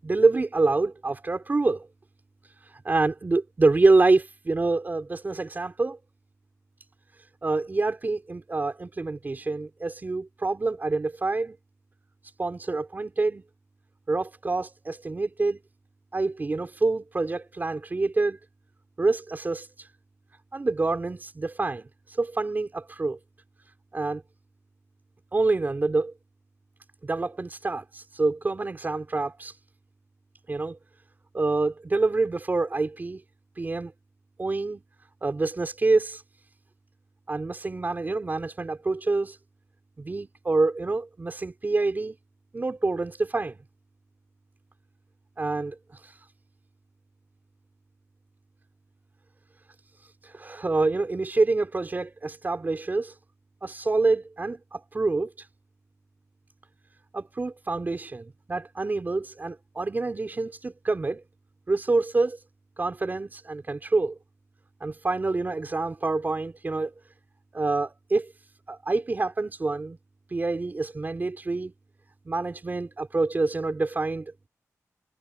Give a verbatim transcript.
delivery allowed after approval. And the, the real life, you know uh, business example, uh, E R P im- uh, implementation, S U problem identified, sponsor appointed, rough cost estimated, I P, you know, full project plan created, risk assessed, and the governance defined. So funding approved, and only then the de- development starts. So common exam traps, you know, uh, delivery before I P, P M owing a business case, and missing manage, you know, management approaches, weak or you know missing P I D, no tolerance defined. And uh, you know initiating a project establishes a solid and approved approved foundation that enables an organizations to commit resources, confidence, and control. And final, you know exam PowerPoint, you know uh, if IP happens one, PID is mandatory, management approaches, you know defined,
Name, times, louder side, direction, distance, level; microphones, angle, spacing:
voice 1, 0.0-1.9 2.8-6.0 7.4-11.6 12.4-13.4 14.1-15.6 16.1-18.4 19.0-19.9 20.5-23.2 23.9-24.2 25.3-26.1 27.0-29.5 30.5-30.8 31.3-33.2 33.6-33.9 34.4-34.8 35.2-36.2 37.3-39.4 40.0-42.1 42.5-43.6 45.4-45.8 46.0-46.1 50.2-53.1 53.6-55.3 57.1-61.2 61.7-62.4 62.8-64.2 64.8-66.9 67.5-68.3 68.7-70.0 70.3-71.7 72.2-74.3, right 3 dB, 35° right, 4.4 m, -26 dB
wide cardioid pair, 120°, 6 cm